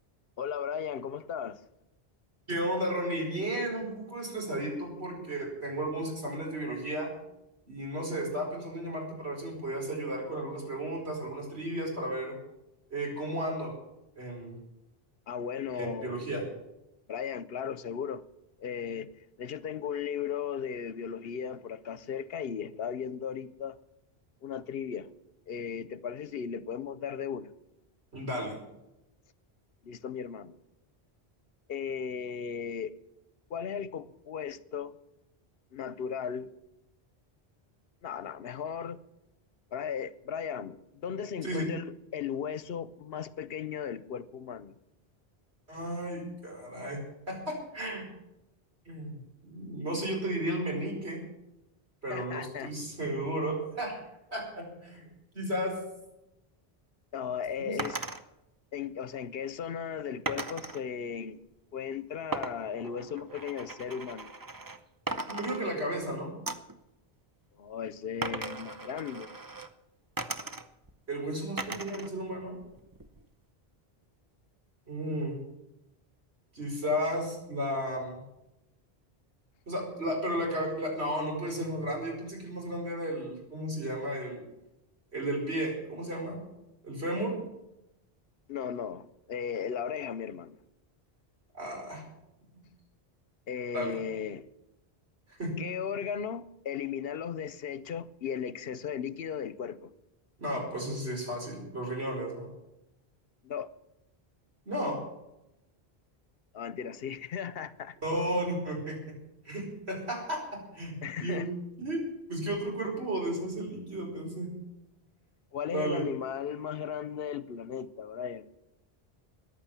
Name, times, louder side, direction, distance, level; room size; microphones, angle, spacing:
voice 1, 0.4-1.6 15.3-16.2 17.1-18.2 18.6-19.1 19.4-23.8 24.4-25.1 25.5-27.5 29.8-30.6 31.7-32.9 33.5-34.9 35.7-36.5 38.0-39.0 39.7-44.7 52.1-52.7 57.1-58.0 58.7-61.4 61.7-64.3 67.6-69.3 88.5-90.6 93.5-94.4 95.6-99.9 103.4-103.7 106.5-108.0 111.0-111.5 115.5-118.5, left 7 dB, 70° left, 0.9 m, -36 dB
voice 2, 2.5-7.1 7.7-12.3 12.9-13.7 14.2-14.6 15.7-16.4 28.1-28.6 41.4-41.7 45.7-47.0 47.3-48.1 48.9-49.2 49.4-51.2 52.0-54.0 54.3-55.1 55.3-55.8 57.6-57.8 65.3-66.3 71.1-72.6 74.9-75.4 76.5-78.2 79.7-84.4 85.1-86.4 86.8-87.3 91.5-92.0 93.7-94.0 95.4-95.5 100.4-102.5 104.7-105.0 108.0-109.0 109.5-110.4 110.7-111.4 111.8-112.0 112.3-114.5 115.7-116.0, right 1 dB, 85° right, 5.2 m, -33 dB
sound 1, 57.8-58.2 60.2-60.8 62.3-64.8 65.1-66.0 66.5-66.8 68.2-69.7 70.2-70.9 71.6-72.1 72.5-73.2, right 3 dB, 20° right, 0.7 m, -38 dB
14.5 x 10.0 x 7.3 m
omnidirectional pair, 1.1 m